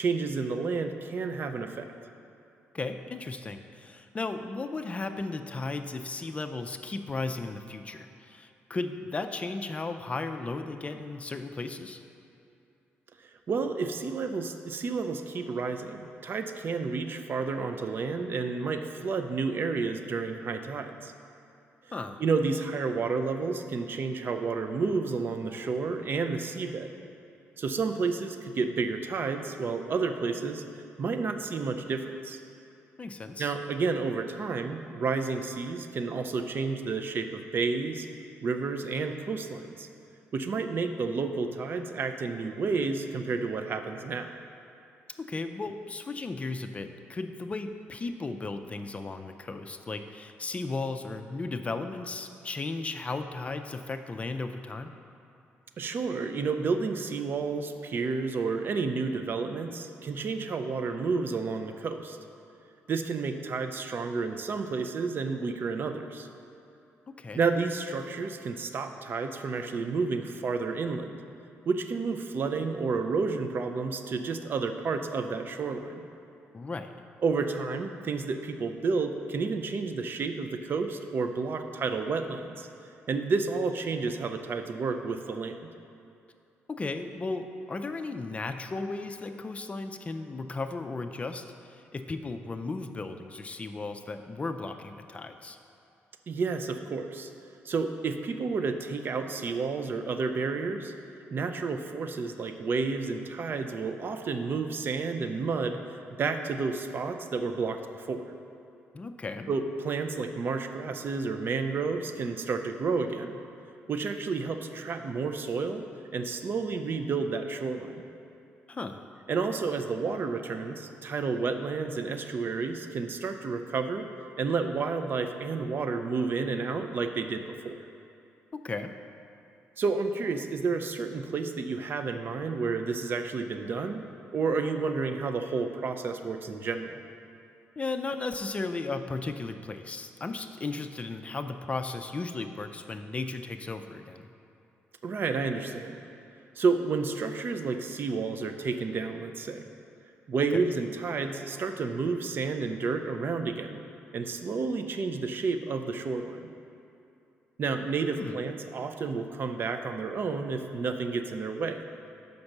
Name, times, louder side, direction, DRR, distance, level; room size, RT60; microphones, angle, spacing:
voice 1, 0.0-1.9 13.5-21.1 22.2-26.9 27.6-32.4 33.4-38.1 38.4-39.9 40.3-44.3 55.8-62.2 62.9-66.3 67.3-71.2 71.7-76.0 77.2-82.7 83.1-85.6 96.3-97.3 97.6-100.9 101.3-108.2 109.5-113.4 113.9-115.8 116.1-118.0 119.3-124.0 124.4-127.8 129.8-134.0 134.3-137.0 145.0-145.9 146.6-149.7 150.3-153.8 154.1-156.4 157.6-161.8, right 4 dB, 50° right, 7 dB, 0.5 m, -31 dB
voice 2, 2.7-12.0 21.9-22.2 33.0-33.5 45.2-54.9 67.2-67.4 76.5-76.9 86.7-95.6 108.9-109.5 118.7-119.0 128.5-128.9 137.8-144.3 150.4-150.6 158.1-158.4, left 3 dB, 30° left, 7 dB, 0.4 m, -35 dB
5.9 x 5.3 x 6.5 m, 2.7 s
cardioid pair, 90°, 5 cm